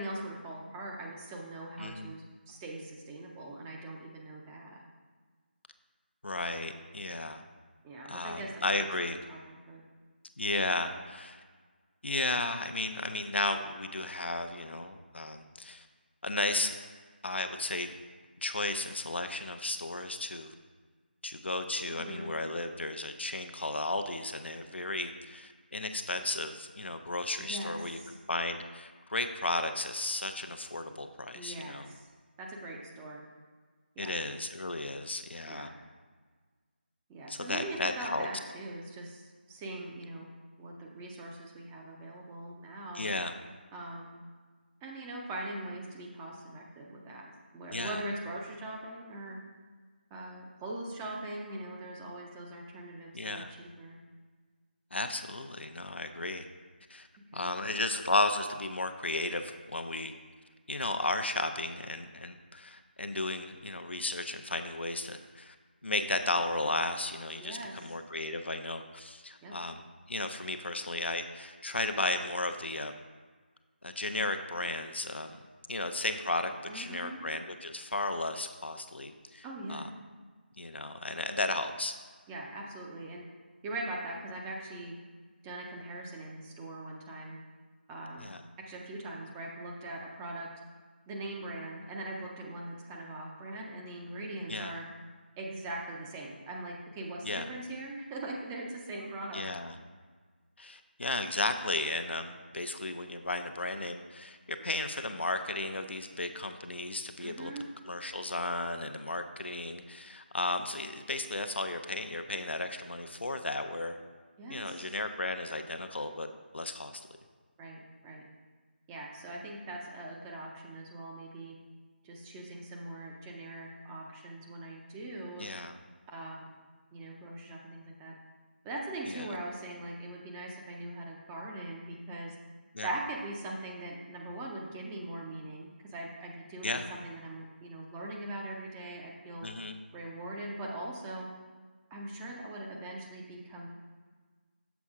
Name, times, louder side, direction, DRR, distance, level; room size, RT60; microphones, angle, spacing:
voice 1, 0.0-4.8 7.8-8.9 9.3-9.4 9.7-9.8 21.9-22.3 27.4-28.2 31.3-32.1 32.4-33.2 34.0-34.2 35.5-35.7 37.1-40.3 40.6-43.1 43.7-44.2 44.8-49.4 50.1-54.0 57.2-57.5 67.4-68.0 69.4-69.6 76.7-77.2 79.4-79.9 82.3-83.3 83.6-85.0 85.4-87.4 87.9-90.5 91.1-94.9 95.4-99.4 107.2-107.6 114.4-115.0 117.6-118.2 118.9-121.6 122.0-125.5 126.1-126.5 126.9-128.2 128.6-132.4 132.8-139.5 139.9-141.3 141.9-143.7, right 1 dB, 10° right, -1 dB, 0.5 m, -41 dB
voice 2, 1.8-2.1 6.2-7.4 8.1-9.2 10.4-11.4 12.0-15.9 16.2-16.7 17.2-17.9 18.4-20.5 21.2-28.0 28.3-31.9 34.0-35.7 37.3-38.3 42.9-43.3 47.7-48.0 53.1-53.6 54.9-56.4 56.9-57.1 57.3-60.1 60.7-65.5 65.8-72.9 73.8-75.4 75.7-79.8 80.6-81.9 88.2-88.4 94.5-94.7 97.2-97.4 99.3-99.7 100.6-107.5 107.8-114.0 114.5-116.3 116.5-117.0 125.4-125.7 129.1-129.3 132.7-132.9 136.6-136.9 139.4-139.8, left 2 dB, 85° left, 8 dB, 0.6 m, -34 dB
7.1 x 4.4 x 4.8 m, 1.5 s
figure-of-eight pair, 165°, 6 cm